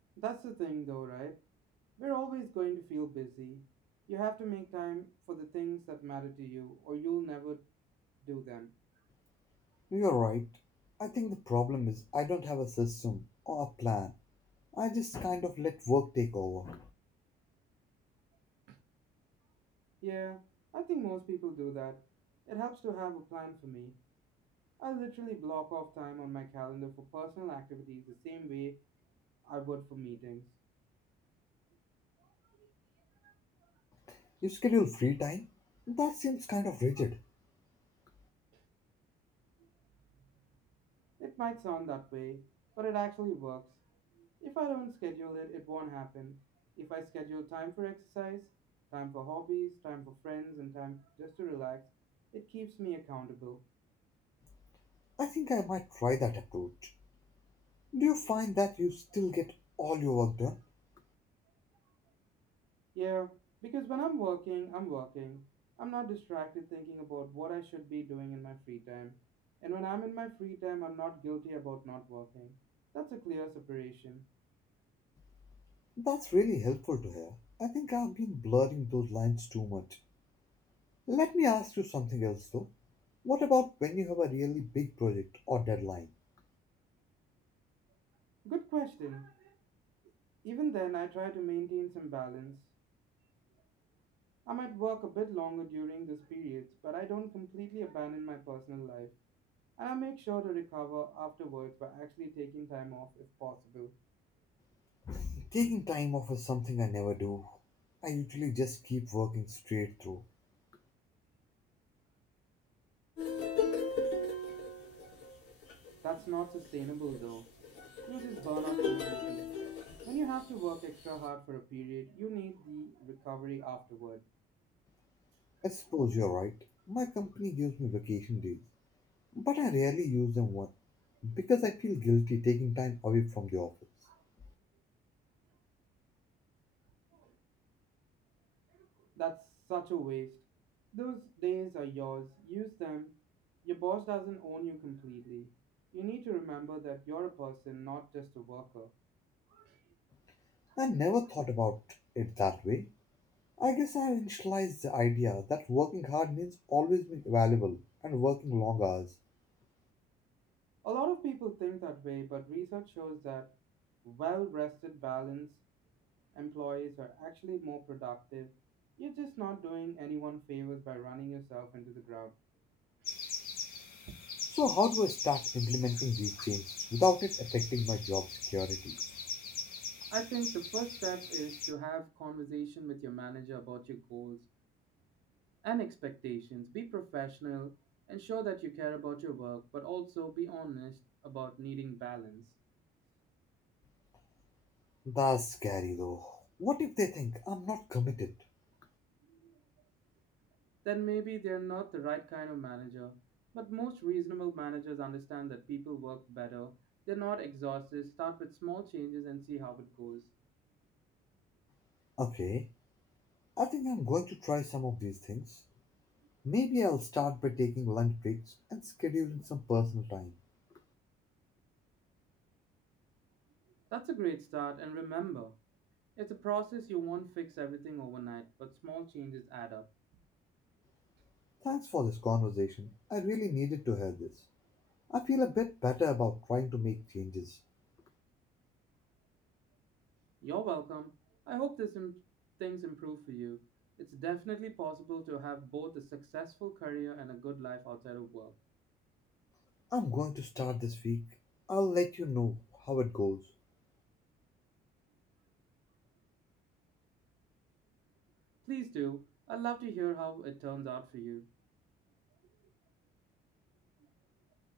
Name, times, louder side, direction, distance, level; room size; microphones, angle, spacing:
voice 1, 0.2-1.4 2.0-3.6 4.1-7.6 8.2-8.7 18.7-18.8 20.0-20.4 20.7-22.0 22.5-23.9 24.8-28.8 29.4-30.4 41.2-42.4 42.8-43.7 44.4-46.4 46.8-48.5 48.9-51.8 52.3-53.6 62.9-65.4 65.8-69.1 69.6-72.5 72.9-74.2 88.4-89.5 90.4-92.6 94.5-99.1 99.8-103.9 116.0-117.4 118.1-119.5 120.0-124.2 137.2-137.3 139.2-140.4 140.9-143.2 143.6-145.5 145.9-148.9 149.5-149.6 160.8-163.5 164.0-165.5 166.3-168.5 169.0-172.3 180.1-184.4 185.6-187.7 188.1-191.0 191.2-192.4 199.3-199.4 200.8-203.2 203.5-206.7 207.1-210.2 223.9-225.5 226.2-229.9 240.4-241.1 241.5-242.2 242.6-243.6 244.0-248.5 258.7-261.4, right 9 dB, 85° right, 0.7 m, -39 dB
voice 2, 9.9-10.5 11.0-14.1 14.7-16.8 34.1-35.5 35.9-37.2 55.2-56.7 57.9-59.5 59.8-60.6 76.0-79.8 81.1-82.7 83.2-86.1 105.1-107.6 108.0-110.2 125.6-126.5 126.9-128.6 129.3-130.7 131.2-133.7 150.8-151.8 152.2-152.9 153.6-157.8 158.0-159.1 174.5-179.0 195.1-198.3 212.2-212.7 213.6-215.6 216.4-220.3 231.6-234.4 235.1-237.6 249.9-251.2 251.7-253.4, left 4 dB, 20° left, 0.4 m, -32 dB
sound 1, 113.2-120.4 121.1-121.3, left 5 dB, 90° left, 1.2 m, -37 dB
sound 2, 173.0-181.7, left 5 dB, 60° left, 1.0 m, -40 dB
3.5 x 2.5 x 4.2 m
cardioid pair, 110°, 17 cm